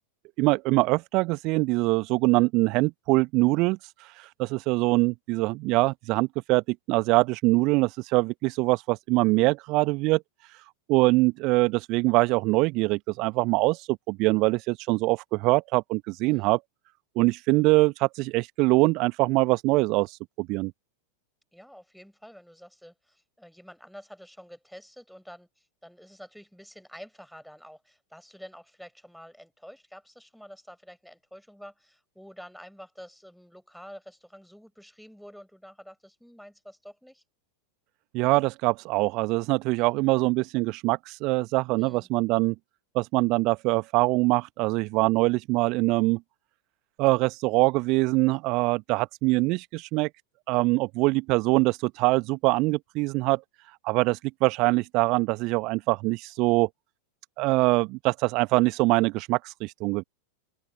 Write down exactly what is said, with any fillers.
immer immer öfter gesehen, diese sogenannten Hand-Pulled Noodles. Das ist ja so 'n diese ja, diese handgefertigten asiatischen Nudeln, das ist ja wirklich so was, was immer mehr grade wird. Und, äh, deswegen war ich auch neugierig, das einfach mal auszuprobieren, weil ich's jetzt schon so oft gehört habe und gesehen habe. Und ich finde, es hat sich echt gelohnt, einfach mal was Neues auszuprobieren. Ja, auf jeden Fall, wenn du sagst, äh, äh, jemand anders hat es schon getestet und dann dann ist es natürlich 'n bisschen einfacher dann auch. Warst du denn auch vielleicht schon mal enttäuscht? Gab's das schon mal, dass da vielleicht 'ne Enttäuschung war, wo dann einfach das, ähm, Lokal, Restaurant so gut beschrieben wurde und du nachher dachtest: „Hm, meins war's doch nicht?“ Ja, das gab's auch. Also, das ist natürlich auch immer so 'n bisschen Geschmacks äh, Sache, ne, Mhm. was man dann was man dann da für Erfahrungen macht. Also, ich war neulich mal in 'nem, äh, Restaurant gewesen, äh, da hat's mir nicht geschmeckt, ähm, obwohl die Person das total super angepriesen hat. Aber das liegt wahrscheinlich daran, dass ich auch einfach nicht so äh, dass das einfach nicht so meine Geschmacksrichtung ge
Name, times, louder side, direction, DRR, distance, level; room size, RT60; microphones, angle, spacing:
voice 1, 0.4-16.6 17.2-20.7 38.1-42.5 42.9-46.2 47.0-50.1 50.5-56.7 57.4-60.0, right 23 dB, 40° right, 0.9 m, -24 dB
voice 2, 16.3-16.6 21.5-25.5 25.8-37.2 41.7-42.1, equal, ahead, 7.8 m, -48 dB
open air
figure-of-eight pair, 90°, 0 cm